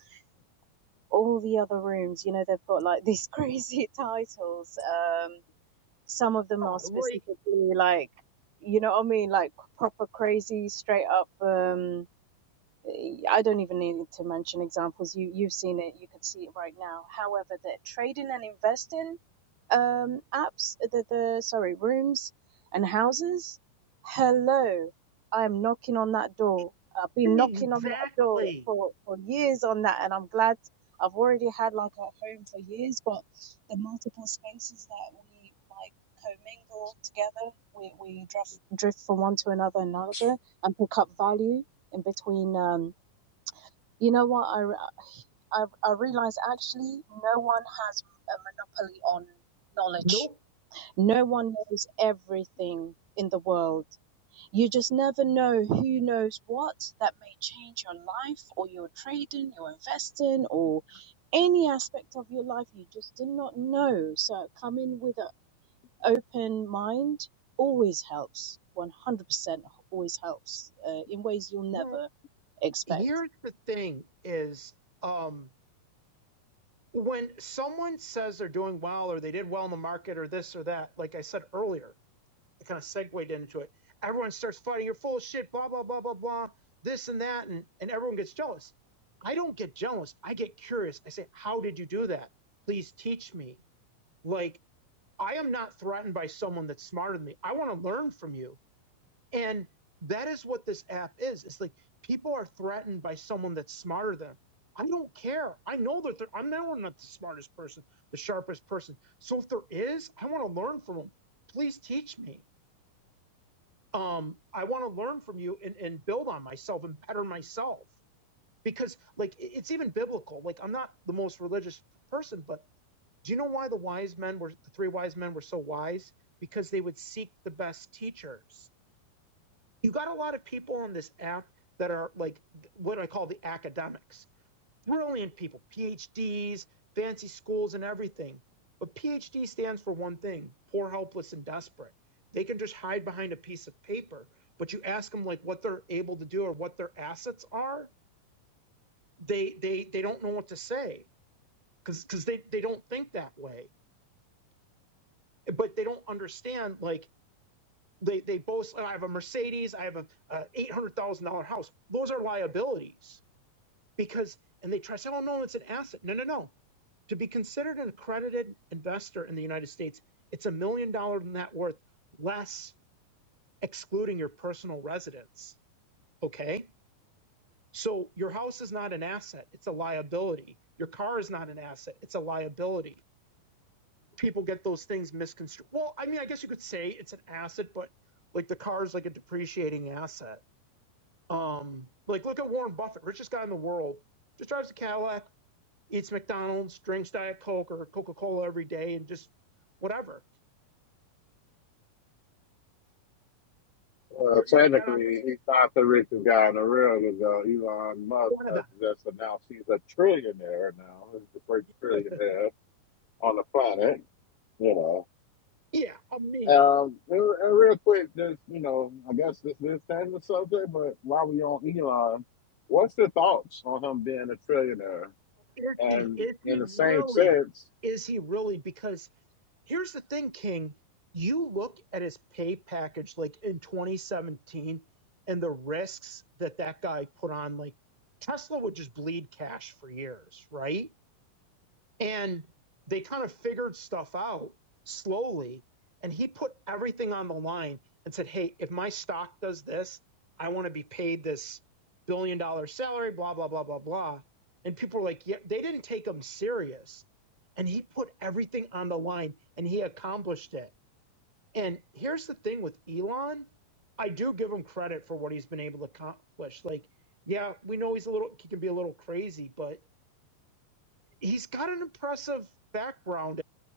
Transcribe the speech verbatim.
all the other rooms, you know, they've got like these crazy titles. Um, some of them are specifically like, you know what I mean, like proper crazy, straight up. Um, I don't even need to mention examples. You you've seen it. You could see it right now. However, the trading and investing um, apps, the the sorry rooms and houses. Hello, I am knocking on that door. I've been knocking on that door Exactly. for, for years on that, and I'm glad I've already had like a home for years. But the multiple spaces that we like commingle together, we we drift drift from one to another another and pick up value in between. Um, you know what? I re- I I realize actually no one has a monopoly on knowledge. Nope. No one knows everything in the world. You just never know who knows what that may change your life or your trading, your investing, or any aspect of your life you just did not know. So coming with an open mind always helps. one hundred percent always helps uh, in ways you'll Well, never expect. here's the thing is, um, when someone says they're doing well or they did well in the market or this or that, like I said earlier, I kind of segued into it. Everyone starts fighting, you're full of shit, blah, blah, blah, blah, blah, this and that, and, and everyone gets jealous. I don't get jealous. I get curious. I say, how did you do that? Please teach me. Like, I am not threatened by someone that's smarter than me. I want to learn from you. And that is what this app is. It's like people are threatened by someone that's smarter than them. I don't care. I know that they're, I'm not the smartest person, the sharpest person. So if there is, I want to learn from them. Please teach me. Um, I want to learn from you and, and build on myself and better myself. Because, like, it- it's even biblical. Like, I'm not the most religious person, but do you know why the wise men were, the three wise men were so wise? Because they would seek the best teachers. You got a lot of people on this app that are like what I call the academics. Brilliant people, P H Ds, fancy schools and everything. But P H D stands for one thing, poor, helpless, and desperate. They can just hide behind a piece of paper, but you ask them like what they're able to do or what their assets are, they they they don't know what to say because because they, they don't think that way. But they don't understand, like, they, they boast, I have a Mercedes, I have a, a eight hundred thousand dollars house. Those are liabilities. Because, and they try to say, oh, no, it's an asset. No, no, no. To be considered an accredited investor in the United States, it's a million dollar net worth less, excluding your personal residence. Okay? So your house is not an asset, it's a liability. Your car is not an asset, it's a liability. People get those things misconstrued. Well, I mean, I guess you could say it's an asset, but like the car is like a depreciating asset. Um, like look at Warren Buffett, richest guy in the world, just drives a Cadillac, eats McDonald's, drinks Diet Coke or Coca-Cola every day, and just whatever. Uh, So with that, I'm technically, he's not the richest guy in the world. Because uh, Elon Musk one of has the just announced he's a trillionaire now. He's the first trillionaire on the planet. You know. yeah, I mean, Um, and, and real quick, just you know, I guess this is kind of the subject, but while we on Elon, what's your thoughts on him being a trillionaire? is he, And is he in the same really? sense, Is he really? Because here's the thing, King. You look at his pay package like in twenty seventeen and the risks that that guy put on. Like Tesla would just bleed cash for years, right? And they kind of figured stuff out slowly. And he put everything on the line and said, hey, if my stock does this, I want to be paid this billion dollar salary, blah, blah, blah, blah, blah. And people were like, yeah, they didn't take him serious. And he put everything on the line and he accomplished it. And here's the thing with Elon, I do give him credit for what he's been able to accomplish. Like, yeah, we know he's a little, he can be a little crazy, but he's got an impressive background.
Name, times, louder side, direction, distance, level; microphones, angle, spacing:
voice 1, 1.1-5.4 6.1-6.8 7.5-8.1 8.6-9.5 9.8-12.1 12.8-16.0 16.2-19.2 19.7-22.3 22.7-23.6 24.0-24.9 25.3-30.6 31.0-35.1 35.7-35.9 36.2-40.4 40.6-41.6 41.9-42.9 44.0-45.2 45.5-48.0 48.3-48.4 48.8-49.3 49.8-50.2 50.7-53.8 54.4-61.1 61.3-65.3 66.0-67.2 67.6-69.6 69.9-72.1 72.6-73.0, right 9 dB, 60° right, 2.8 m, -28 dB
voice 2, 6.6-7.2 27.2-28.6 50.0-50.3 71.7-72.0 72.9-74.7 75.0-75.5 76.9-81.9 82.6-83.7 84.0-86.5 86.8-88.7 89.2-92.3 92.7-93.6 94.2-94.6 95.2-98.6 99.3-99.7 100.0-101.7 102.0-104.4 104.7-107.8 108.1-111.1 111.5-112.4 113.9-117.8 118.6-121.8 122.1-122.6 123.2-126.1 126.5-128.7 129.8-131.5 131.8-134.2 134.9-136.6 137.0-138.4 138.8-141.9 142.3-144.3 144.6-147.9 149.2-151.0 151.8-153.7 155.5-157.1 158.0-163.2 164.0-164.4 164.6-166.5 167.1-170.0 170.3-171.8 172.2-172.7 173.6-175.5 176.2-176.7 177.7-182.9 184.2-187.9 188.3-190.4 191.3-194.0 194.4-195.3 195.9-199.3 199.8-200.2 204.3-205.0 208.3-208.7 211.9-212.2 215.7-216.6 225.6-227.4 227.8-229.1 229.7-230.7 231.1-234.8 235.3-237.7 238.2-240.9 242.0-242.5 242.9-244.5 244.9-245.6 246.0-247.8 248.1-250.0 250.4-251.6 252.1-254.2 254.6-257.0 257.6-260.7 261.5-263.5 264.0-266.8 267.3-269.8 271.2-273.4, right 2 dB, 15° right, 1.6 m, -33 dB
voice 3, 204.1-212.5 213.2-214.0 214.6-215.0 216.5-222.2 222.7-225.1 225.8-226.2 226.5-227.5, left 8 dB, 65° left, 1.5 m, -25 dB
omnidirectional pair, 4.0 m